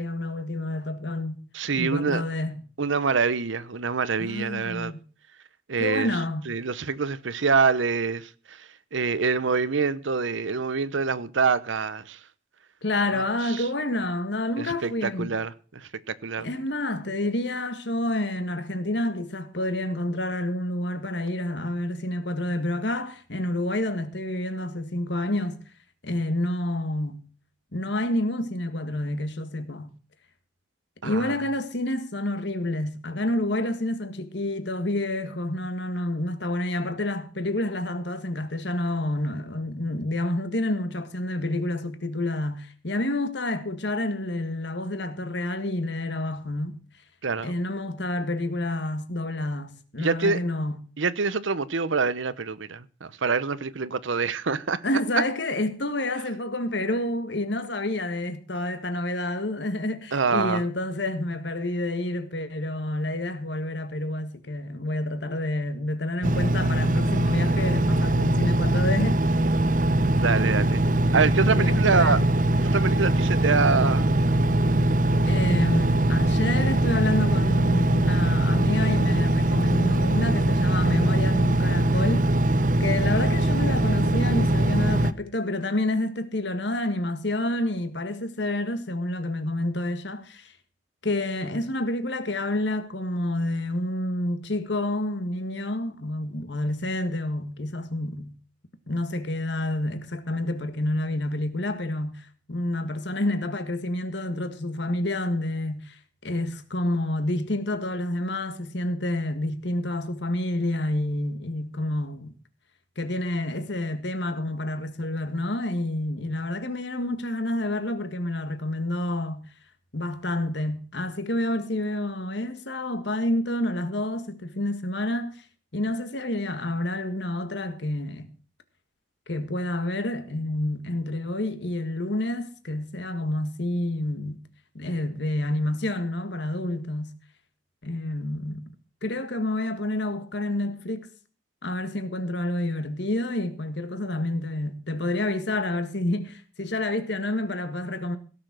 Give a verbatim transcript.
una última de Top Gun Sí, en una, cuatro D. una maravilla, una maravilla, la verdad. Mm, qué bueno. Este, los efectos especiales, eh, el movimiento de, el movimiento de las butacas, Claro, ¿no? ah, qué bueno. No, nunca fui. Espectacular, espectacular. Es más, te diría yo en Argentina quizás podría encontrar algún lugar para ir a, a ver cine cuatro D, pero acá en Uruguay, donde estoy viviendo hace cinco años, eh, no, no hay ningún cine cuatro D que yo sepa. Igual acá Ah, los cines son horribles. Acá en Uruguay los cines son chiquitos, viejos, no, no, no, no está bueno. Y aparte las películas las dan todas en castellano, no- digamos, no tienen mucha opción de película subtitulada. Y a mí me gusta escuchar el- el- la voz del actor real y leer abajo, ¿no? Eh, claro. no me gusta ver películas dobladas. La Ya verdad que tiene, no. ya tienes otro motivo para venir a Perú, mira, ¿no? Para ver una película en cuatro D. Sabes que estuve hace poco en Perú y no sabía de esto, de esta novedad, y Ah, entonces me perdí de ir, pero la idea es volver a Perú, así que voy a tratar de, de tener en cuenta para el próximo viaje pasar por un cine cuatro D. dale, dale. A ver, ¿qué otra película, Bueno, qué otra película a ti se te ha... em, ayer estuve hablando con una amiga y me recomendó una que se llama Memorias de un Caracol, que la verdad que yo no la conocía ni sabía nada al respecto, pero también es de este estilo, ¿no? De animación y parece ser, según lo que me comentó ella, que es una película que habla como de un chico, un niño o, o adolescente o quizás un, no sé qué edad exactamente porque no la vi la película, pero una persona en etapa de crecimiento dentro de su familia donde es como distinto a todos los demás, se siente distinto a su familia y, y como que tiene ese tema como para resolver, ¿no? Y, y la verdad que me dieron muchas ganas de verlo porque me la recomendó bastante. Así que voy a ver si veo esa o Paddington o las dos este fin de semana. Y no sé si habría- habrá alguna otra que, que pueda ver eh, entre hoy y el lunes que sea como así eh, de animación, ¿no? Para adultos. Eh, creo que me voy a poner a buscar en Netflix a ver si encuentro algo divertido y cualquier cosa también te, te podría avisar a ver si, si ya la viste o no, me para poder recomendar.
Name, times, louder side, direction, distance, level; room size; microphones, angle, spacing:
voice 1, 0.0-1.4 1.7-2.6 4.2-5.0 5.8-6.5 12.8-15.3 16.4-25.6 26.0-27.2 27.7-29.9 31.0-46.8 47.4-50.8 54.8-69.2 71.5-72.3 75.3-82.3 82.8-90.5 91.0-98.4 98.9-112.3 113.0-119.4 119.9-125.4 125.7-128.3 129.3-134.4 134.7-137.1 137.8-138.7 139.0-141.1 141.6-148.2, left 1 dB, 70° left, 1.7 m, -29 dB
voice 2, 1.5-2.2 2.8-4.9 5.7-6.2 6.5-8.6 8.9-12.2 13.1-13.2 14.6-16.5 31.0-31.3 47.2-47.5 50.0-50.4 51.0-54.8 60.1-60.6 70.1-70.8 71.1-72.2 72.6-74.1, right 4 dB, 90° right, 0.8 m, -25 dB
Engine, 66.2-85.1, right 1 dB, 45° right, 0.7 m, -22 dB
17.0 x 6.9 x 6.1 m
head